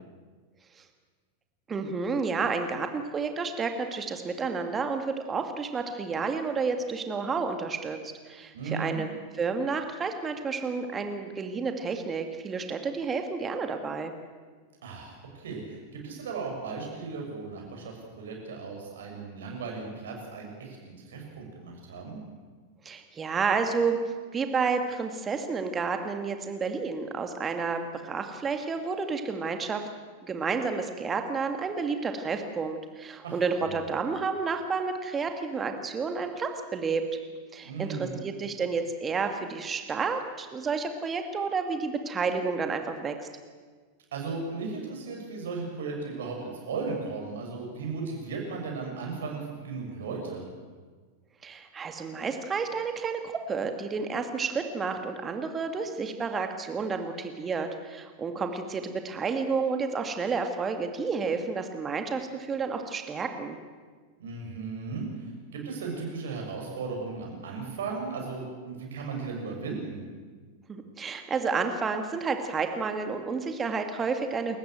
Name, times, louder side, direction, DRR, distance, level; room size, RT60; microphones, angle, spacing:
voice 1, 1.7-9.1 9.4-14.1 22.8-29.8 30.2-37.0 37.5-43.3 51.4-63.6 70.7-74.6, right 5 dB, 20° right, 6 dB, 2.4 m, -30 dB
voice 2, 8.5-9.0 14.8-22.2 33.2-33.8 37.6-38.2 44.1-50.5 64.2-65.1 65.5-70.0, right 4 dB, 60° right, 1 dB, 7.1 m, -36 dB
29.0 x 14.5 x 7.9 m, 1.5 s
figure-of-eight pair, 90°, 0 cm